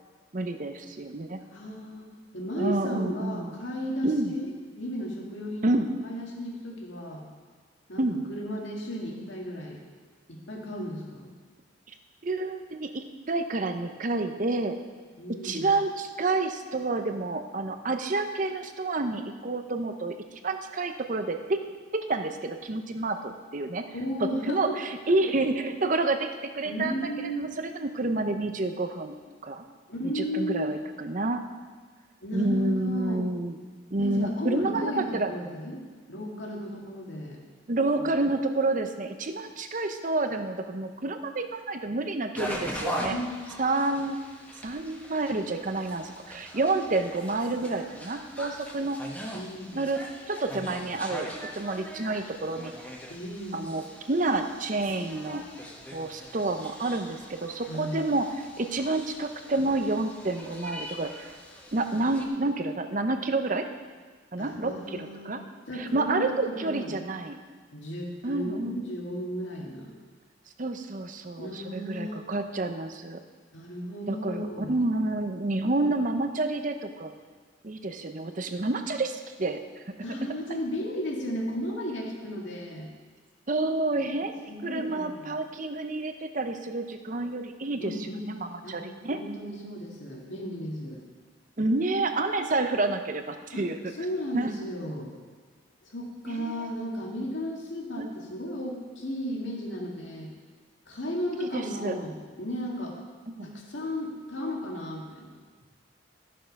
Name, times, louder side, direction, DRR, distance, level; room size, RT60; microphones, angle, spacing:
voice 1, 0.3-1.4 2.6-3.6 4.0-4.3 5.6-5.9 8.0-8.2 12.2-14.7 15.4-20.1 20.4-21.6 21.9-23.8 24.2-26.3 26.5-29.1 29.4-29.6 30.0-31.4 32.3-33.5 33.9-35.3 37.7-43.2 43.6-44.2 44.6-49.0 49.7-52.9 53.5-55.4 55.9-61.3 61.7-63.7 64.3-65.4 65.7-67.4 68.2-68.8 70.6-73.2 74.1-77.1 77.6-79.6 79.9-80.0 83.5-84.3 84.6-87.9 88.3-89.2 91.6-93.9 94.3-94.5 96.3-96.7 98.0-98.1 101.5-102.0 103.3-103.5, right 2 dB, 40° right, 7 dB, 0.7 m, -29 dB
voice 2, 1.5-7.3 7.9-9.8 10.3-11.3 15.2-15.7 23.9-24.8 25.1-25.3 26.7-27.4 29.9-30.7 32.2-33.3 34.0-35.8 36.1-37.4 43.1-43.4 49.3-49.8 53.1-53.7 57.7-58.0 64.4-65.3 65.7-66.9 67.7-69.9 71.4-72.3 73.5-74.7 80.0-82.9 84.0-84.2 84.5-85.3 87.8-88.3 88.6-88.8 89.1-91.0 93.5-95.1 95.9-100.3 100.9-103.0 103.4-105.3, equal, 70° left, -1 dB, 2.0 m, -35 dB
sound 1, 42.3-62.3, equal, 10° left, 1.1 m, -41 dB
13.5 x 6.6 x 5.3 m, 1.5 s
head